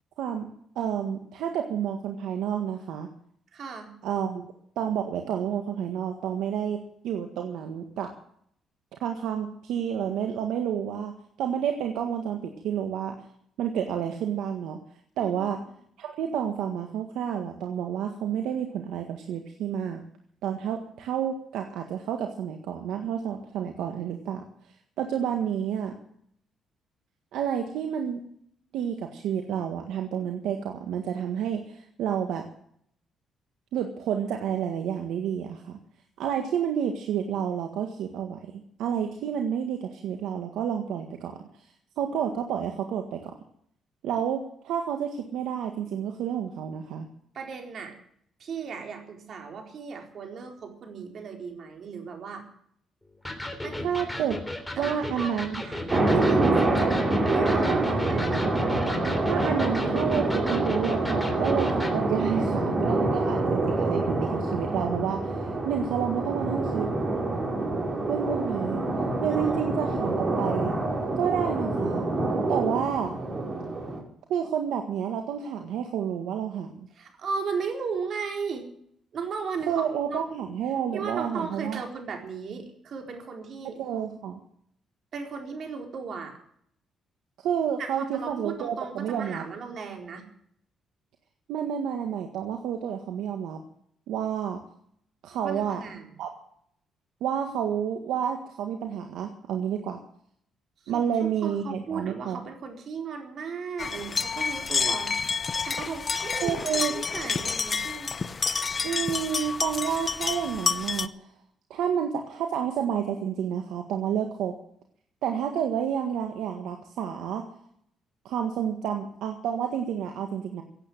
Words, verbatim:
ความเอ่อถ้าเกิดมุมมองคนภายนอกนะคะค่ะเอ่อตองบอกไว้ก่อนว่ามุมมองคนภายนอกตองไม่ได้อยู่ตรงนั้นกับข้างๆที่เราไม่เราไม่รู้ว่าตองไม่ได้เป็นกล้องวงจรปิดที่รู้ว่ามันเกิดอะไรขึ้นบ้างเนาะแต่อืว่ามเท่าที่ตองฟังมาคร่าวๆอะตองมองว่าเขาไม่ได้มีผลอะไรกับชีวิตพี่มากตอนเท่าเท่ากับอาจจะเท่ากับสมัยก่อนมากเท่าสมัยก่อนอะไรหรือเปล่าปัจจุบันนี้อะ อะไรที่มันดีกับชีวิตเราอะทำตรงนั้นไปก่อนมันจะทำให้เราแบบหลุดพ้นจากอะไรหลายๆอย่างได้ดีอะค่ะอะไรที่มันดีกับชีวิตเราเราก็คีปเอาไว้อะไรที่มันไม่ดีกับชีวิตเราเราก็ลองปล่อยไปก่อนเขาโกรธก็ปล่อยให้เขาโกรธไปก่อนแล้วถ้าเขาจะคิดไม่ได้จริงๆก็คือเรื่องของเขานะคะประเด็นน่ะพี่อะอยากปรึกษาว่าพี่อะควรเลิกคบคนนี้ไปเลยดีไหมหรือแบบว่าอันนี้ถ้าเกิดว่าอันนั้นพี่ไม่ตัดสินใจเองได้ก่อนถ้าอันนั้นเข้ากับตัวเองก็เลยทำได้ค่ะก็ก็อาจจะจริงๆอาจจะอยู่ในชีวิตเราเพราะว่าหนึ่งเขาเราไม่ต้องมานั่งคิดเรื่องพวกนี้หรือจริงๆจะหาออกไปก็ได้นะคะแต่ว่าคือคนแบบเนี้ยเราต้องหาให้เขารู้ว่าเราหาเออมันไม่รู้ไงน้องตองวันนึกคือออกเราต้องหาให้เรารู้ว่าพี่ว่าน้องตองเราหาเพราะว่าเคยเจอคนแบบนี้คือเป็นคนที่ไปเจอค่ะเป็นคนที่ไม่รู้ตัวคือแต่พอเขาคิดเขาพูดตความรู้ตัวแต่รงๆก็จะเขาไม่ยอมรับ มาหาว่าเราแรงนะไม่ไม่ไม่ไม่ไม่ต้องว่าเขารู้ตัวแต่เขาไม่ยอมรับว่าเขาว่าเรื่องอะงานว่าเขาว่าเขามีปัญหาเอางี้ดีกว่าเขามันเลยมีเขาเขาเหตุพูดนะว่าการณ์นิดหน่อยเขาเป็นคนขี้งอนมากอะไรอย่างเงี้ยเขาก็รู้ตัวแต่เขาบอกเขาไม่คือรู้ไม่รู้นิสัยอะไรอย่างเงี้ยใช่ไหมอืมตองว่าถ้าอย่างนั้นนะถ้ามันจะถ้าจะเอาให้สบายใจจริงๆนะคะตองว่าเลิกคบแต่ถ้าเกิดว่ายังอยากอยากรักษาความทรงจำอ่ะตองว่าจริงๆนะเอาจริงๆนะ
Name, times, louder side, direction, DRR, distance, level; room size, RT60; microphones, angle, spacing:
voice 1, 0.2-0.5 0.8-3.1 4.0-4.5 4.8-6.8 7.0-8.1 9.0-11.1 11.4-13.2 13.6-14.8 15.2-15.6 16.0-20.0 20.4-24.4 25.0-25.9 27.3-28.2 28.7-32.4 33.7-35.8 36.2-41.4 42.0-43.3 44.0-47.1 53.8-54.4 54.8-55.6 59.2-65.4 65.7-66.9 68.1-68.8 69.2-70.7 71.2-72.0 72.5-73.1 74.3-76.7 79.7-81.8 83.8-84.4 87.4-89.4 91.5-93.6 94.1-94.6 95.2-95.8 96.2-96.3 97.2-100.0 100.9-102.4 106.4-106.9 108.8-111.1 111.7-114.5 115.2-117.5 118.3-120.6, right 8 dB, 85° right, 4 dB, 1.7 m, -30 dB
voice 2, 3.5-3.9 15.2-15.5 47.3-48.0 48.4-52.4 53.6-54.3 54.8-58.4 69.3-69.4 76.9-78.7 79.1-80.2 80.9-83.8 85.1-86.4 87.8-90.2 95.4-96.2 100.9-105.1 105.6-108.2, right 5 dB, 60° right, 3 dB, 4.3 m, -36 dB
Electric guitar, 53.2-62.0, left 1 dB, 5° left, 3.5 m, -35 dB
sound 1, 55.9-74.0, right 2 dB, 35° right, 5.1 m, -26 dB
sound 2, 103.8-111.1, left 5 dB, 35° left, 0.8 m, -29 dB
16.5 x 8.6 x 9.1 m, 0.66 s
cardioid pair, 90°, 0 cm